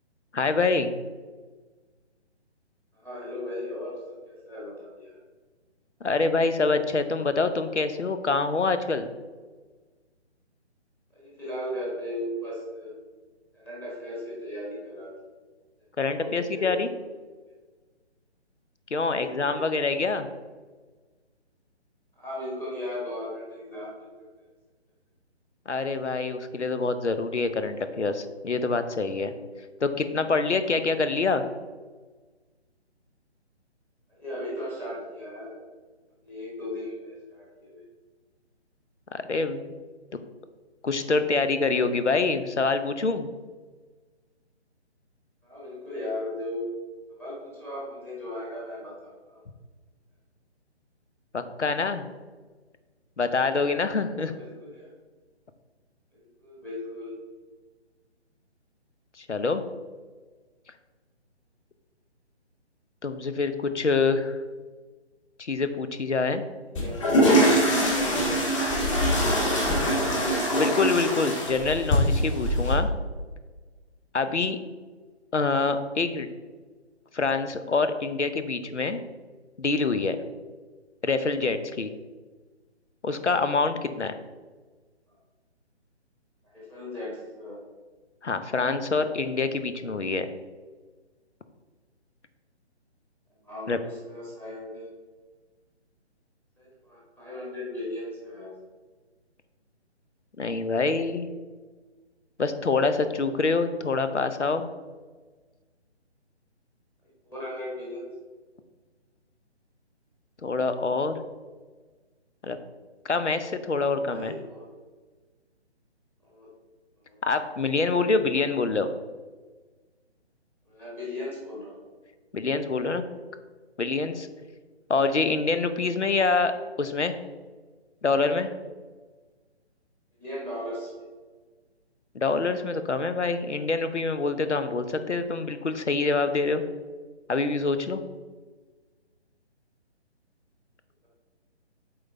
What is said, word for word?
हाय भाई। हाँ हेलो भाई। और सब कैसा है बता यार। अरे भाई सब अच्छा है, तुम बताओ तुम कैसे हो, कहाँ हो आजकल। भाई फिलहाल घर पे ही हूँ, बस करंट अफेयर्स की तैयारी कर रहा था। करंट एग्जाम अफेयर्स की वगैरह तैयारी? खत्म हो गए। क्यों, हाँ एग्जाम वगैरह है क्या? हाँ बिल्कुल यार, गवर्नमेंट एग्जाम की प्रिपरेशन कर रहे अरे भाई उसके लिए तो बहुत ज़रूरी है करंट अफेयर्स, ये तो बात सही है। तो कितना पढ़ लिया, क्या क्या कर लिया? हैं। भाई अभी तो स्टार्ट किया है, अभी एक दो दिन हुए स्टार्ट किए हुए। अरे तो कुछ तो तैयारी करी होगी भाई, सवाल पूछूं? हाँ बिल्कुल यार, जो सवाल पूछो आप, मुझे जो आएगा मैं बताऊंगा। पक्का ना? बता दोगे ना? हाँ बिल्कुल यार, बिल्कुल बिल्कुल। चलो, तुमसे फिर कुछ चीज़ें पूछी जाए। बिल्कुल बिल्कुल, जनरल नॉलेज की पूछूंगा। अभी अ, एक फ्रांस और इंडिया के बीच में डील हुई है रेफेल जेट्स की, उसका अमाउंट कितना है? Rifle jets. हाँ, फ्रांस और इंडिया के बीच में हुई है। अमाउंट रेफ- उसका शायद शायद फाइव हंड्रेड बिलियन है। नहीं भाई, बस थोड़ा सा चूक रहे हो, थोड़ा पास आओ। Four hundred billion. थोड़ा और, मतलब कम है, इससे थोड़ा और कम है। भाई और, और, और आप मिलियन बोल रहे हो बिलियन बोल रहे हो? मैं बिलियंस बोल रहा हूँ। बिलियंस बोल रहे हो ना? बिलियंस। और ये इंडियन रुपीस में या उसमें, डॉलर में? बिलियन डॉलर्स में। डॉलर्स में तो कम है भाई, इंडियन रुपी में बोलते तो हम बोल सकते थे, तुम बिल्कुल सही जवाब दे रहे हो। अभी भी सोच लो।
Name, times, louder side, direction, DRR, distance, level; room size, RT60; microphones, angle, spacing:
voice 1, 0.3-0.9 6.0-9.1 16.0-16.9 18.9-20.3 25.7-29.3 29.8-31.4 39.1-39.7 40.8-43.3 51.3-52.1 53.2-54.3 59.2-59.6 63.0-64.4 65.4-66.4 70.5-72.9 74.1-74.6 75.3-76.3 77.1-79.0 79.6-80.2 81.0-81.9 83.0-84.1 88.2-90.3 93.7-93.8 100.4-101.3 102.4-104.7 110.4-111.2 112.4-112.6 113.0-114.3 117.2-118.9 122.3-123.1 123.8-124.3 124.9-126.5 126.8-127.2 128.0-128.5 132.1-136.6 137.3-138.0, left 4 dB, 85° left, 10 dB, 0.8 m, -26 dB
voice 2, 2.9-5.2 11.1-12.9 13.5-15.1 16.0-16.7 19.1-19.7 22.2-24.3 34.1-35.6 36.2-37.8 45.4-46.7 47.1-49.4 54.4-54.9 56.1-57.2 66.8-67.0 67.7-70.8 86.4-87.6 93.4-94.9 96.6-98.5 107.2-108.0 113.8-114.7 116.2-116.5 117.1-117.2 120.6-121.8 130.2-130.9, left 1 dB, 5° left, -6 dB, 1.1 m, -37 dB
sound 1, 66.7-72.7, equal, 30° left, 1.4 m, -23 dB
7.7 x 4.0 x 4.3 m, 1.3 s
figure-of-eight pair, 145°, 34 cm